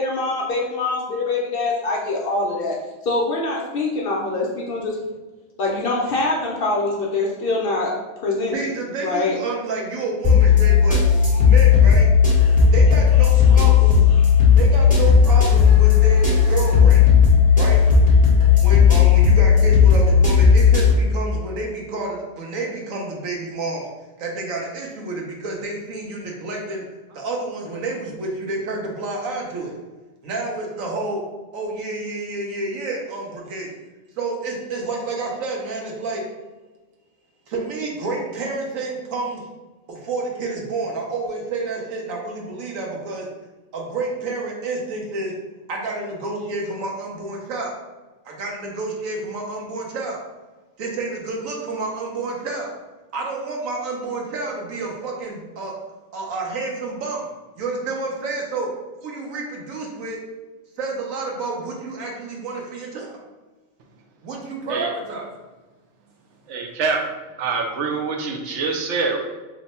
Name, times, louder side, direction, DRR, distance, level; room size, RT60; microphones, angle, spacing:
voice 1, 0.0-2.8 3.0-5.0 5.6-7.9 8.2-8.6 9.0-9.4, left 2 dB, 60° left, -3 dB, 0.6 m, -24 dB
voice 2, 8.5-11.1 11.4-12.1 12.7-14.0 14.5-17.1 17.6-17.8 18.5-23.8 24.2-29.8 30.2-31.2 31.5-33.7 34.2-36.2 37.5-39.4 39.9-43.3 43.7-45.3 45.7-47.7 48.2-50.2 50.8-52.7 53.1-55.7 56.1-57.3 57.6-58.7 59.0-60.2 60.8-63.2 64.2-65.3, right 3 dB, 85° right, -1 dB, 1.1 m, -29 dB
sound 1, 10.2-20.9, left 6 dB, 5° left, 0.8 m, -14 dB
voice 3, 66.5-67.0 67.4-69.2, right 4 dB, 70° right, 2 dB, 0.8 m, -24 dB
2.9 x 2.2 x 4.0 m, 1.2 s
omnidirectional pair, 1.4 m